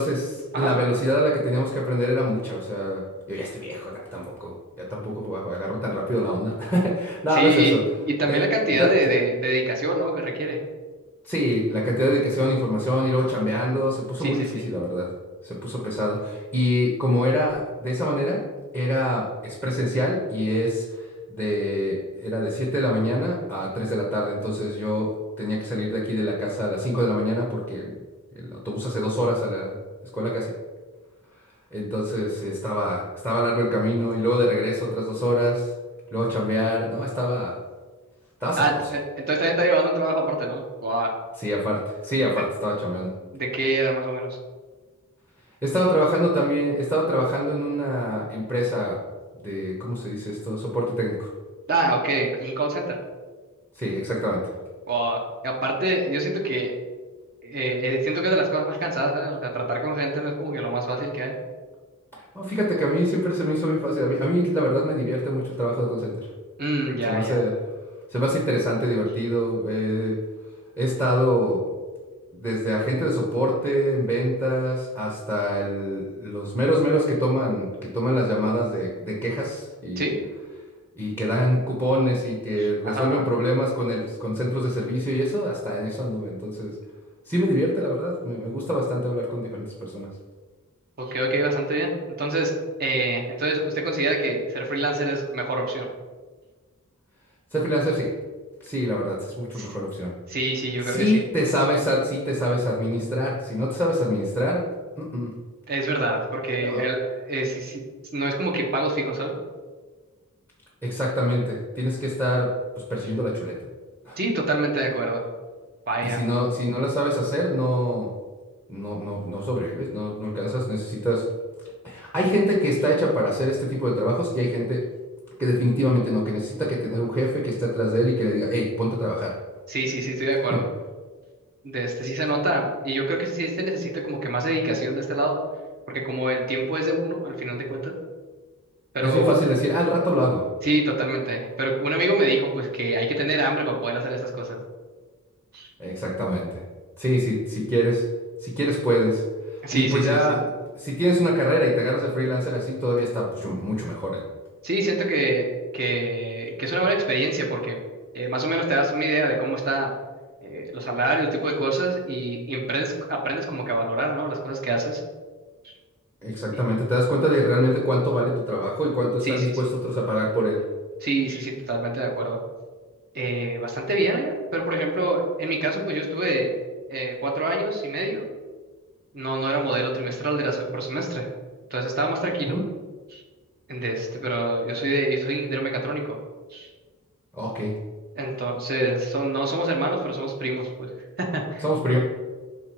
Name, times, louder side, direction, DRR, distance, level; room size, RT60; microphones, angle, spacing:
voice 1, 0.0-3.0 3.3-7.8 8.3-8.4 8.8-8.9 11.2-15.0 15.4-18.4 18.7-25.1 25.4-27.9 28.4-29.8 30.1-30.5 31.7-35.7 36.1-37.5 38.4-38.7 41.4-43.1 45.6-49.0 49.4-51.3 53.8-54.4 62.3-66.3 67.0-67.5 68.1-70.2 70.8-71.6 72.4-80.1 81.0-86.7 87.3-90.1 97.5-98.1 98.6-100.1 100.8-104.6 105.0-105.3 106.6-106.8 110.8-112.5 112.9-113.5 114.0-114.2 116.0-118.1 118.7-121.2 121.8-124.8 125.4-129.3 139.0-140.5 145.8-146.5 147.0-148.0 148.4-149.2 149.7-150.4 150.8-154.2 166.2-170.6 182.5-182.6 187.3-187.7 191.6-192.0, equal, 10° right, -4 dB, 0.9 m, -24 dB
voice 2, 7.3-10.6 14.2-14.6 38.6-41.1 43.3-44.4 51.7-53.0 54.9-56.7 57.4-61.3 66.6-67.4 80.0-80.1 82.6-83.2 91.0-92.5 92.8-95.9 99.6-99.7 100.3-101.2 105.7-107.8 108.1-109.3 114.2-115.2 115.9-116.2 129.7-130.6 131.6-135.3 135.9-137.9 138.9-139.3 140.6-144.6 145.5-145.7 149.6-150.4 154.6-157.8 158.1-159.9 160.4-165.0 165.6-165.7 169.2-169.8 171.0-172.4 173.1-176.5 176.9-178.2 179.1-181.3 181.7-182.6 183.1-183.2 183.7-186.2 186.5-186.7 188.1-190.9 191.2-191.6, right 2 dB, 45° right, 1 dB, 1.0 m, -25 dB
5.7 x 3.8 x 4.5 m, 1.4 s
head